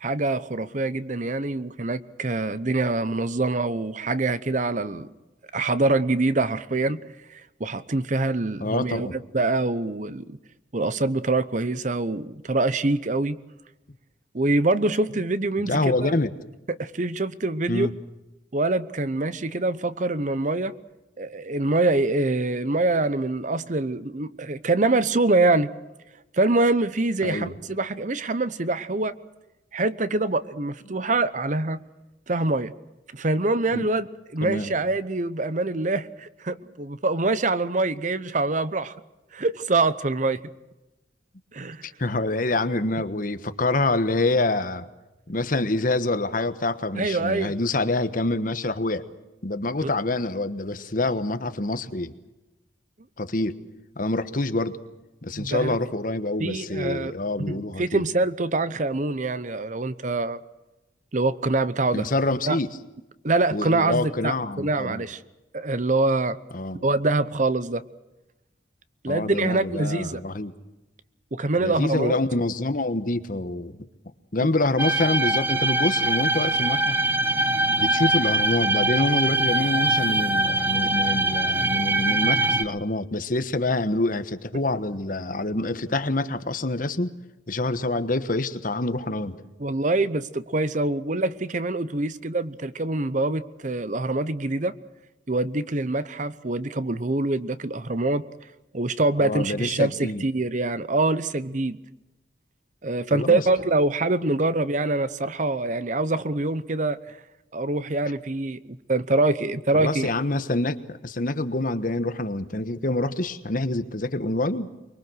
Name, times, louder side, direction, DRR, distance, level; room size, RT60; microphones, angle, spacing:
voice 1, 0.0-5.1 5.5-7.0 7.3-10.4 10.7-13.4 14.3-16.1 16.8-17.9 18.5-20.7 21.2-25.7 26.3-29.1 29.7-31.8 32.3-32.7 33.1-38.9 39.3-40.4 41.5-41.9 46.9-47.5 49.8-49.9 55.3-55.8 56.4-57.1 57.5-60.4 61.1-62.1 62.5-62.6 63.2-65.2 65.5-66.4 66.8-67.8 69.0-70.2 71.3-72.2 89.6-94.7 95.3-98.2 98.7-101.8 102.8-107.0 107.5-108.6 108.9-110.1, right 2 dB, 45° right, 15 dB, 0.9 m, -25 dB
voice 2, 8.6-9.2 15.6-16.3 17.7-17.9 27.2-27.5 33.7-33.9 34.4-34.7 41.8-44.9 45.3-49.0 49.4-52.1 53.2-53.6 54.0-54.8 55.2-58.1 61.9-62.7 63.5-65.0 66.5-66.8 69.1-70.5 71.6-73.9 74.3-77.0 77.3-87.1 87.5-89.4 99.2-100.2 103.1-103.5 109.7-114.7, left 2 dB, 50° left, 11 dB, 1.3 m, -26 dB
sound 1, 74.8-82.6, right 2 dB, 10° right, 0.9 m, -23 dB
24.5 x 22.5 x 6.4 m, 1.0 s
head